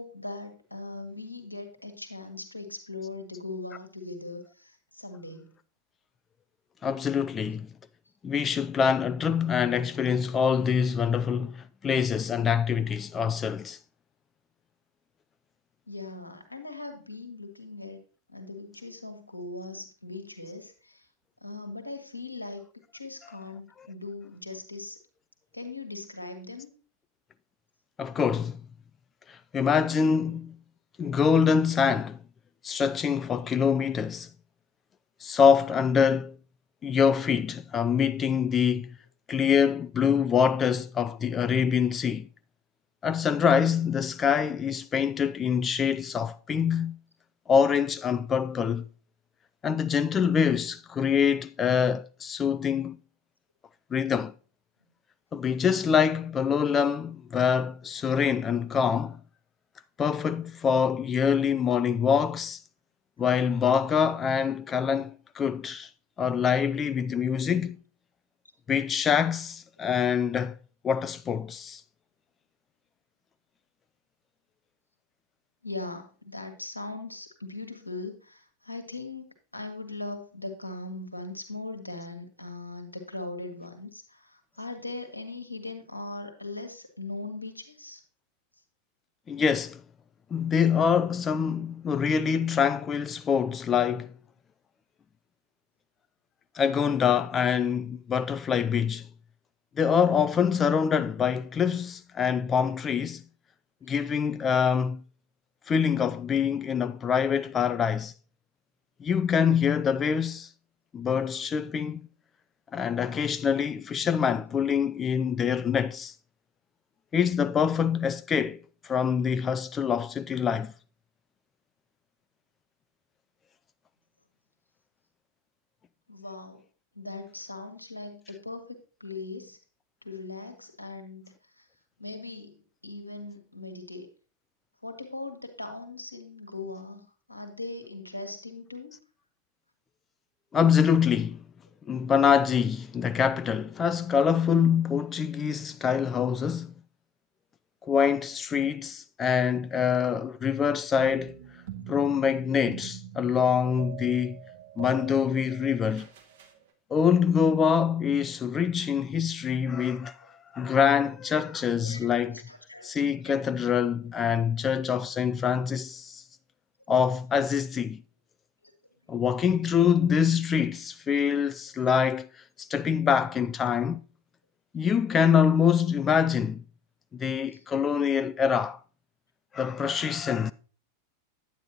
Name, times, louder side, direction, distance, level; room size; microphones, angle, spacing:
voice 1, 0.0-5.5 15.9-18.0 18.3-21.1 21.4-22.6 22.9-25.0 25.5-26.7 75.6-88.0 126.1-126.6 126.9-129.6 130.0-131.6 132.0-132.6 132.8-134.1 134.8-139.0 150.0-150.1 161.8-162.1 162.5-162.9 163.2-163.4 168.6-168.7 177.5-177.6, left 3 dB, 85° left, 1.4 m, -40 dB
voice 2, 6.8-7.7 8.2-13.8 28.0-28.6 29.3-30.6 31.0-32.2 32.6-34.3 35.2-36.4 36.8-38.9 39.3-42.3 43.0-47.0 47.5-48.9 49.6-53.0 53.9-54.3 55.3-59.2 60.0-62.6 63.2-65.9 66.2-67.8 68.7-70.6 70.8-71.8 89.3-89.8 90.3-94.1 96.5-99.1 99.8-103.2 103.9-105.0 105.7-108.1 109.0-110.5 110.9-112.0 112.7-116.1 117.1-120.7 140.5-141.4 141.9-146.7 147.9-151.4 151.9-154.4 154.8-156.1 156.9-160.3 160.5-162.4 162.8-166.2 166.9-168.0 169.1-172.3 172.6-174.0 174.7-176.6 177.1-178.8 179.5-180.5, left 7 dB, 20° left, 0.3 m, -25 dB
sound 1, 151.0-156.6, right 10 dB, 60° right, 1.7 m, -43 dB
9.5 x 9.2 x 3.0 m
figure-of-eight pair, 90°, 0 cm